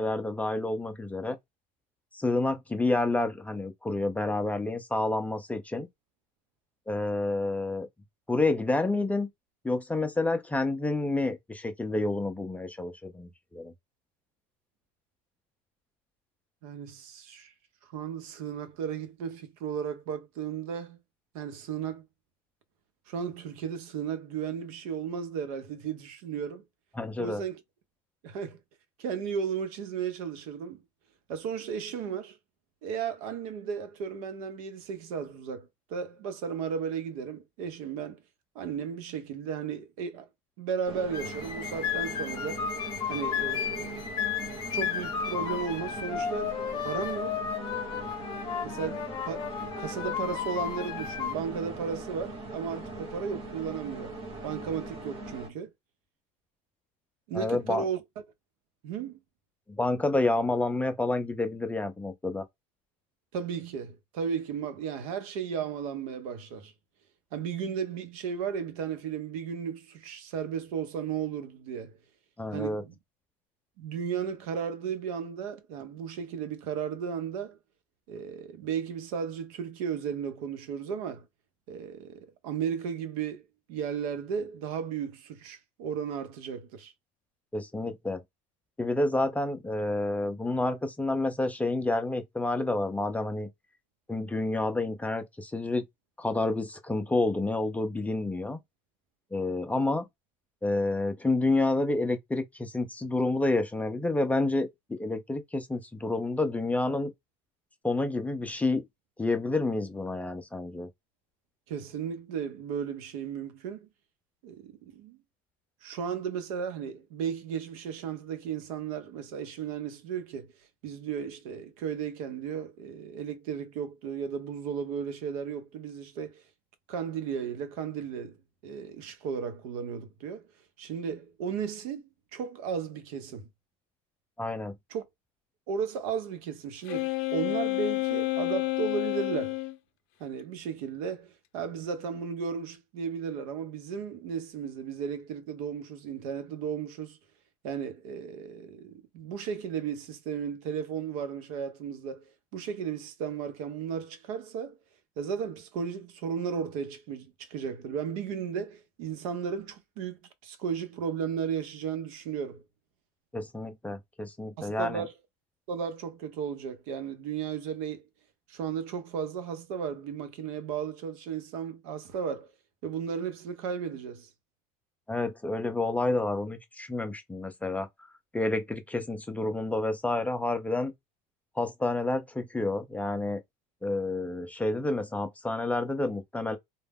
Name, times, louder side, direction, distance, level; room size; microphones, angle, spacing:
voice 1, 0.0-1.4 2.1-5.9 6.9-7.9 8.3-9.3 9.6-13.7 26.9-27.4 57.3-57.9 59.7-62.4 72.4-72.8 87.5-88.2 88.8-93.5 94.1-95.8 96.2-98.6 99.3-100.1 100.6-107.1 107.8-108.9 109.2-110.9 134.4-134.7 163.3-165.0 175.1-178.1 178.3-180.9 181.6-183.4 183.8-186.6, left 2 dB, 10° left, 0.4 m, -29 dB
voice 2, 16.6-17.5 17.9-21.0 21.3-22.0 23.1-26.6 27.2-27.6 28.2-28.6 29.0-30.8 31.3-32.4 32.8-38.2 38.5-40.3 40.6-42.6 43.1-44.0 44.7-46.6 46.8-47.4 48.6-49.5 49.8-54.1 54.4-55.7 57.3-58.0 58.8-59.2 63.3-66.7 67.3-72.0 72.5-72.9 73.8-77.6 78.1-81.3 81.7-83.4 83.7-86.9 111.7-113.9 114.4-115.2 115.8-120.5 120.8-126.4 126.9-128.4 128.6-130.4 130.8-133.5 134.9-135.0 135.7-139.6 140.2-141.3 141.5-147.2 147.6-152.2 152.5-154.8 155.2-162.6 164.6-165.1 165.7-168.0 168.5-172.5 172.8-174.3, right 7 dB, 80° right, 0.7 m, -34 dB
sound 1, 40.9-55.5, right 2 dB, 35° right, 1.0 m, -41 dB
sound 2, 41.1-51.3, left 8 dB, 30° left, 0.9 m, -33 dB
Wind instrument woodwind instrument, 136.9-139.8, left 21 dB, 70° left, 0.4 m, -29 dB
2.0 x 2.0 x 3.4 m
supercardioid pair, 135°, 18 cm